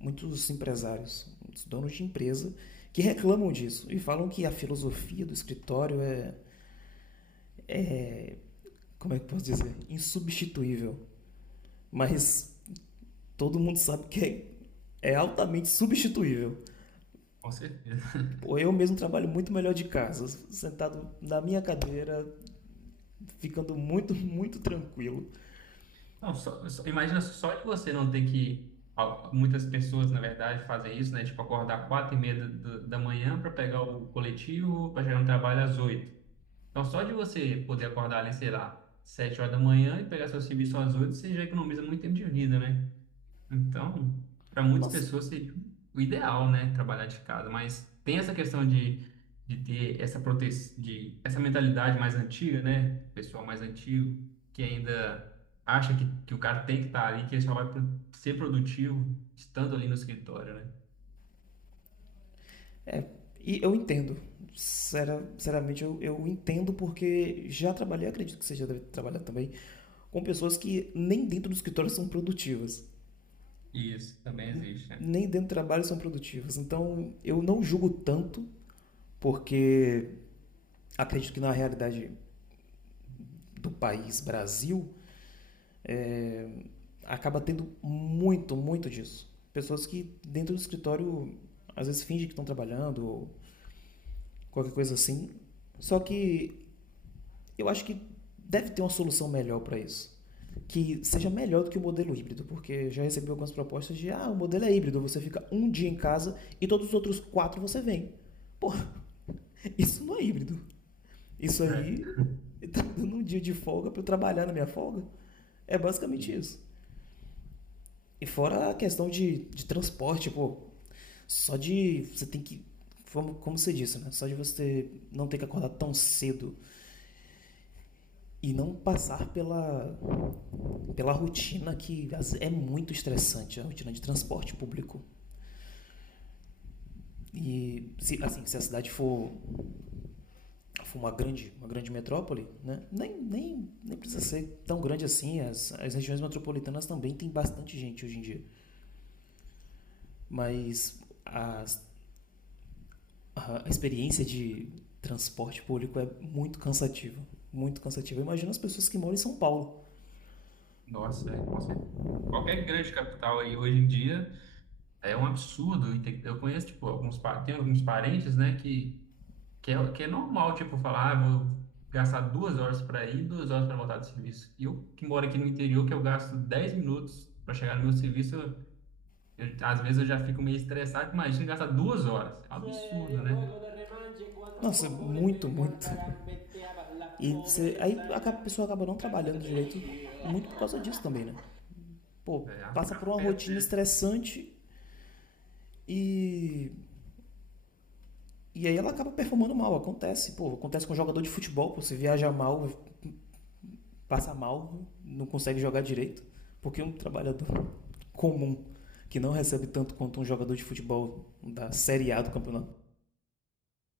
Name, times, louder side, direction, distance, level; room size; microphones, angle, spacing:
voice 1, 0.0-6.9 7.7-8.4 9.0-11.0 11.9-12.8 13.4-14.4 15.0-16.9 18.4-22.5 22.8-22.9 23.4-25.8 26.8-26.9 44.8-44.9 62.4-63.0 63.4-72.8 74.4-74.7 75.0-78.5 79.2-80.2 81.0-82.1 83.2-85.5 85.8-86.6 87.0-89.2 89.5-91.3 91.8-93.7 94.5-95.3 95.7-96.5 97.6-98.0 98.4-100.1 100.5-108.1 108.6-108.9 109.3-110.6 111.4-115.4 115.7-116.6 118.2-120.5 120.9-122.6 123.1-127.5 128.4-135.0 135.4-136.2 137.3-140.1 140.7-148.4 150.3-150.9 151.3-151.8 153.4-157.2 157.5-159.7 160.3-160.4 161.0-163.2 184.6-189.9 190.2-191.4 191.7-192.0 192.3-192.4 192.7-194.4 194.9-195.1 195.9-196.8 198.5-202.7 203.0-203.1 203.6-203.8 204.1-206.1 206.6-207.7 208.1-211.1 211.4-212.7, left 4 dB, 30° left, 0.5 m, -32 dB
voice 2, 17.4-18.5 26.2-28.6 29.0-36.1 36.7-38.8 39.1-42.9 43.5-44.3 44.5-49.1 49.5-54.3 54.5-55.2 55.7-60.7 73.7-75.0 83.1-83.2 111.7-111.8 112.2-112.3 116.2-116.3 160.9-161.7 162.3-164.6 165.0-169.0 169.6-171.6 171.9-178.6 179.4-183.6 192.4-193.6, right 9 dB, 60° right, 0.6 m, -31 dB
Laughter, 182.6-188.6 189.0-191.6, right 3 dB, 15° right, 0.8 m, -44 dB
9.6 x 3.7 x 6.4 m
cardioid pair, 90°, 30 cm